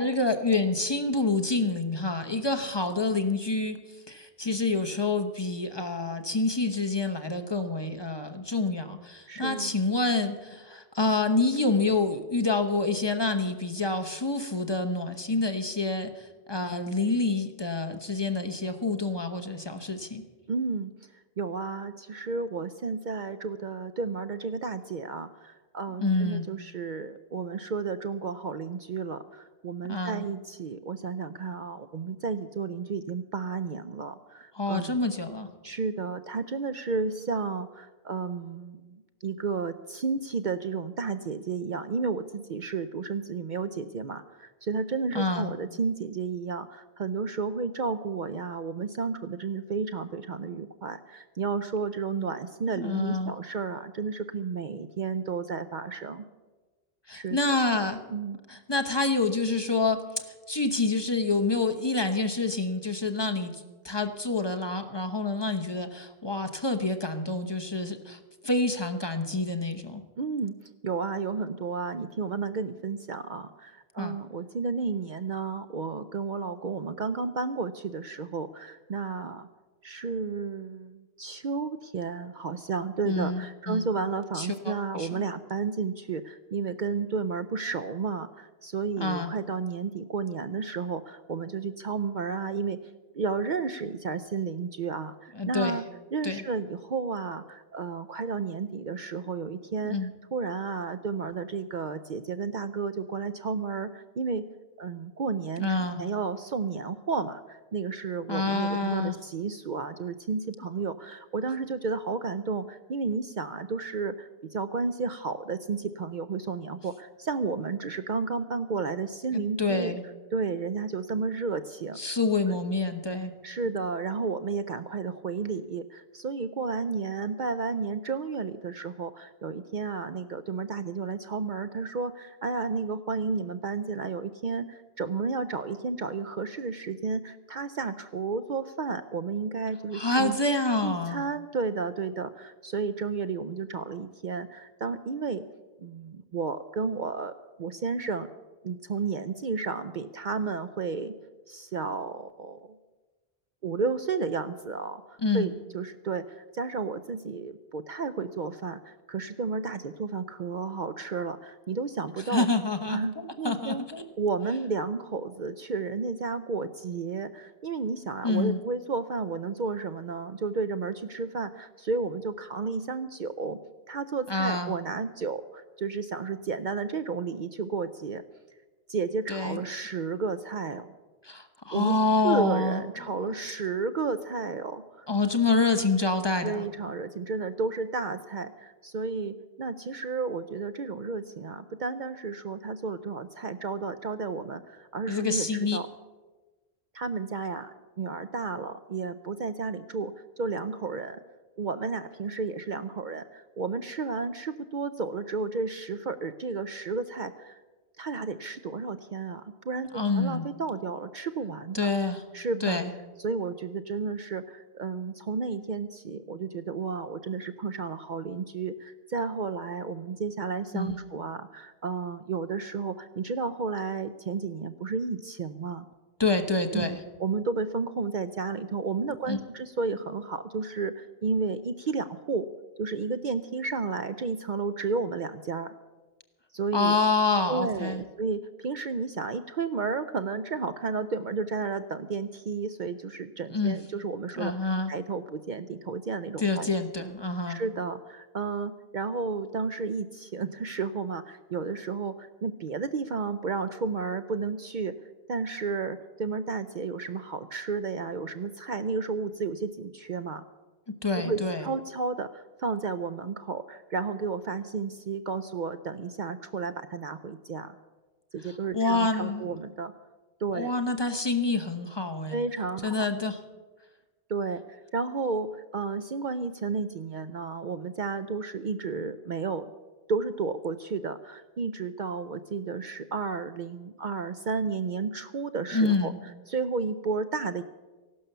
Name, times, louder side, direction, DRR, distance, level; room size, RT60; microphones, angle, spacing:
voice 1, 0.0-3.8 4.1-20.2 26.0-26.4 29.9-30.3 34.5-35.5 45.1-45.5 52.8-53.3 57.1-58.0 58.5-60.0 60.5-70.0 74.0-74.2 83.0-83.4 83.7-83.8 84.3-85.2 89.0-89.3 95.3-95.8 96.2-96.4 99.8-100.1 105.6-106.0 108.3-109.2 119.3-120.0 122.0-123.3 139.9-141.2 155.2-155.5 162.3-164.0 168.2-168.6 174.3-174.7 179.3-179.6 181.2-182.8 185.1-186.6 195.1-195.8 209.9-210.5 211.7-212.2 212.6-212.9 220.7-221.0 226.2-227.0 229.3-229.4 236.7-238.0 243.5-243.8 244.4-244.9 246.4-247.6 261.0-261.6 268.7-269.5 270.5-272.4 272.8-273.4 285.7-286.2, left 3 dB, 25° left, 6 dB, 1.0 m, -27 dB
voice 2, 9.3-9.8 20.5-20.9 21.4-35.0 35.6-56.3 57.1-57.6 58.1-58.4 70.2-70.5 70.8-79.5 79.8-92.8 93.1-95.8 96.1-100.0 100.3-104.4 104.8-120.0 120.3-122.2 122.5-122.6 123.4-140.4 140.8-145.4 145.8-147.3 147.6-148.3 148.6-151.1 151.5-152.6 153.6-162.5 162.9-163.8 164.2-173.6 173.9-178.2 178.9-180.9 181.7-182.0 182.2-185.1 186.4-195.9 196.9-201.2 201.6-207.6 208.0-211.9 212.3-212.8 213.2-225.9 226.7-226.9 227.2-232.5 232.8-235.7 236.5-237.0 237.5-244.5 244.9-246.7 247.5-254.9 255.3-260.4 261.1-267.7 268.3-269.9 270.4-270.7 272.3-273.1 274.3-279.7 280.1-286.1 286.5-287.6, right 4 dB, 55° right, 11 dB, 0.7 m, -32 dB
15.5 x 12.0 x 6.8 m, 1.3 s
omnidirectional pair, 1.0 m